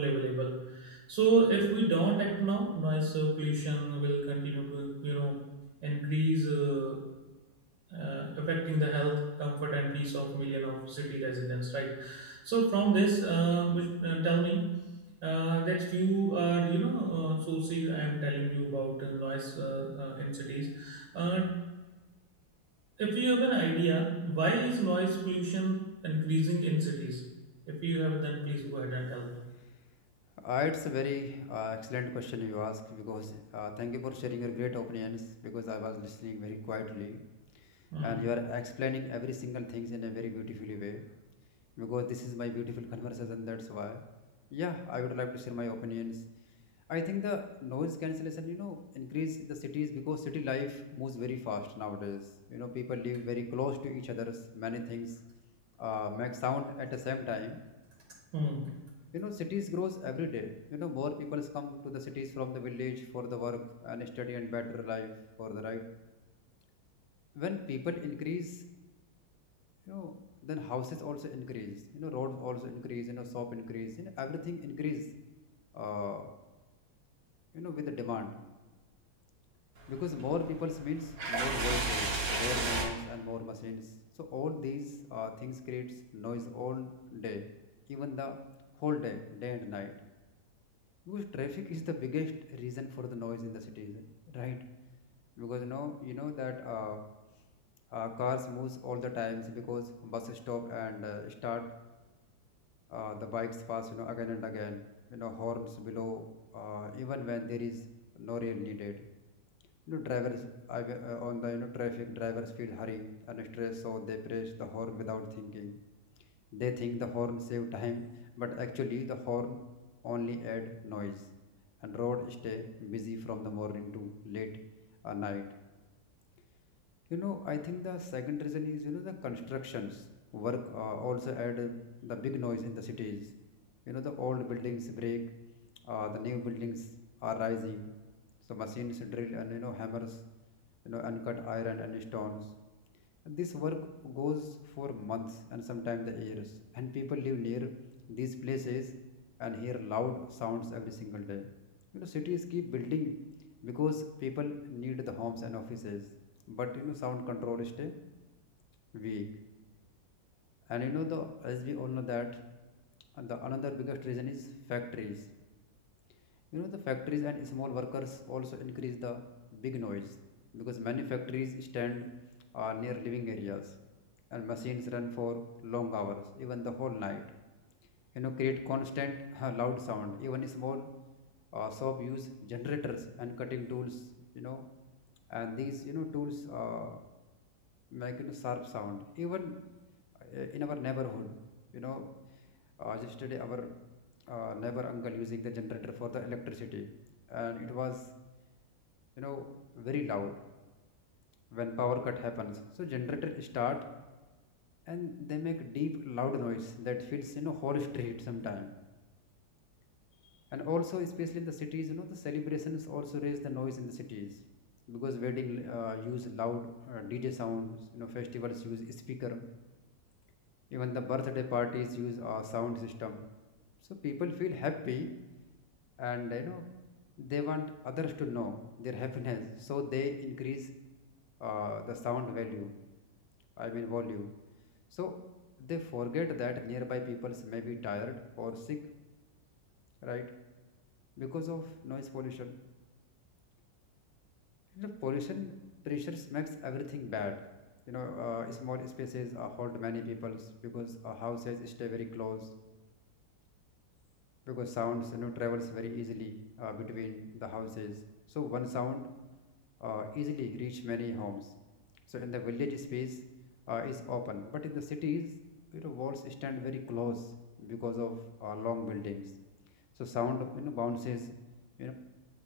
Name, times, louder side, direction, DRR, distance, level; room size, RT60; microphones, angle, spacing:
voice 1, 0.0-5.4 5.8-7.0 7.9-14.7 15.2-21.5 23.0-27.2 27.7-29.3 37.9-38.2 58.3-58.6, right 2 dB, 75° right, -1 dB, 1.6 m, -30 dB
voice 2, 30.4-37.2 37.7-37.8 38.0-41.1 41.8-44.0 44.5-46.2 46.9-55.1 55.8-57.6 59.1-65.1 65.4-65.8 67.3-68.6 69.9-70.1 70.4-75.1 75.7-76.3 77.5-78.4 79.9-83.9 84.3-85.9 86.1-87.5 87.9-88.4 88.8-89.9 91.1-94.6 95.4-97.0 97.9-101.7 102.9-104.8 105.1-106.3 106.5-107.8 108.2-109.0 109.9-115.8 116.5-118.1 118.4-119.6 120.0-121.2 121.8-124.5 125.0-125.4 127.1-130.0 130.3-131.8 132.0-133.3 133.9-135.2 135.9-136.9 137.2-137.9 138.5-140.2 140.8-142.5 143.2-143.8 144.0-147.7 148.1-148.9 149.4-151.5 151.9-153.2 153.6-156.0 156.5-157.9 158.9-159.3 160.7-162.4 163.2-165.2 166.5-169.2 169.5-170.1 170.5-172.1 172.5-173.7 174.3-177.2 178.1-180.9 181.5-184.1 184.3-184.7 185.3-187.0 187.9-189.6 190.2-191.3 191.7-192.1 192.8-193.7 194.3-196.9 197.3-198.1 199.2-199.5 199.8-200.4 201.5-203.9 204.9-208.7 210.5-214.3 214.9-219.5 220.7-223.3 224.0-225.1 226.0-226.6 227.2-230.7 231.4-232.8 233.6-234.3 234.9-235.1 235.6-238.8 240.0-240.2 241.2-242.5 244.7-245.5 245.8-247.4 247.9-252.5 254.5-258.0 258.3-259.1 259.8-261.5 262.1-263.2 263.7-265.3 265.7-267.3 267.6-269.2 270.0-271.4 271.8-271.9, left 6 dB, 80° left, 7 dB, 1.3 m, -37 dB
sound 1, 79.8-82.8, right 2 dB, 55° right, 1.2 m, -33 dB
7.7 x 3.5 x 4.0 m, 1.2 s
omnidirectional pair, 2.0 m